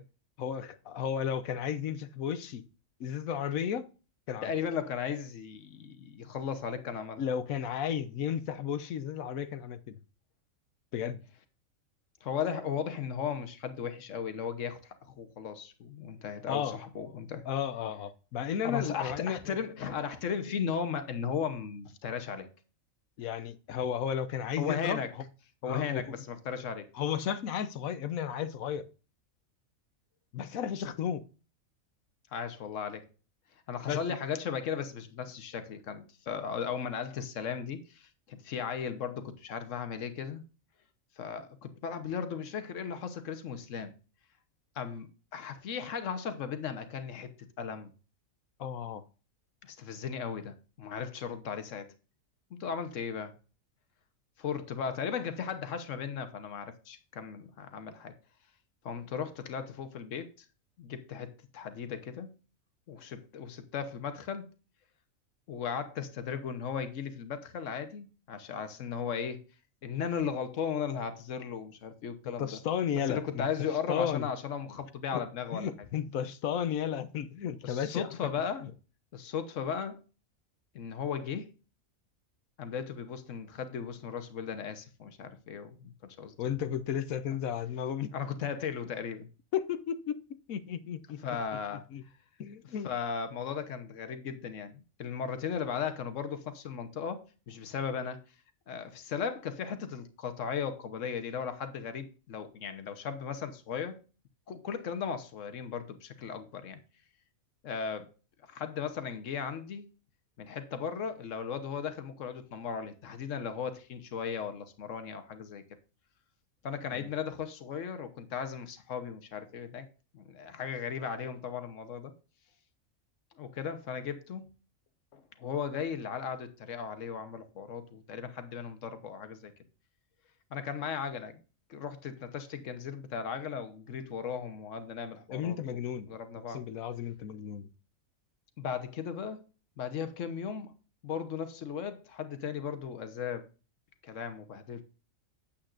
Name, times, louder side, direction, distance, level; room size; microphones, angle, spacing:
voice 1, 0.4-2.6 3.0-3.9 4.3-4.5 7.2-10.0 10.9-11.2 16.5-16.8 17.5-19.6 23.2-25.0 25.7-26.2 26.9-28.9 30.3-31.2 33.9-34.0 48.6-49.0 72.4-73.5 73.9-74.3 75.1-75.2 75.5-78.3 78.6-78.7 86.4-88.1 89.5-91.4 91.9-92.0 92.4-92.9 116.9-117.1 135.3-136.1 136.5-137.7, left 9 dB, 85° left, 1.2 m, -33 dB
voice 2, 4.4-7.2 12.2-17.4 18.6-22.5 24.6-25.1 25.6-26.9 32.3-33.1 33.7-40.4 41.2-43.9 44.7-47.9 49.6-51.9 52.5-53.3 54.4-58.1 58.8-60.3 60.8-62.3 62.9-64.5 65.5-69.4 69.8-72.6 73.1-75.7 77.6-78.7 79.1-80.0 80.7-81.5 82.6-86.3 88.1-89.3 91.2-91.8 92.8-98.2 98.7-104.0 104.5-106.8 107.6-108.1 108.5-109.9 110.4-115.6 116.6-119.9 120.1-122.1 123.4-124.5 125.1-129.5 130.5-131.4 131.7-135.8 136.1-136.6 138.6-139.4 139.8-140.7 141.0-143.5 144.0-144.8, left 7 dB, 65° left, 1.3 m, -36 dB
8.7 x 8.3 x 2.5 m
omnidirectional pair, 1.4 m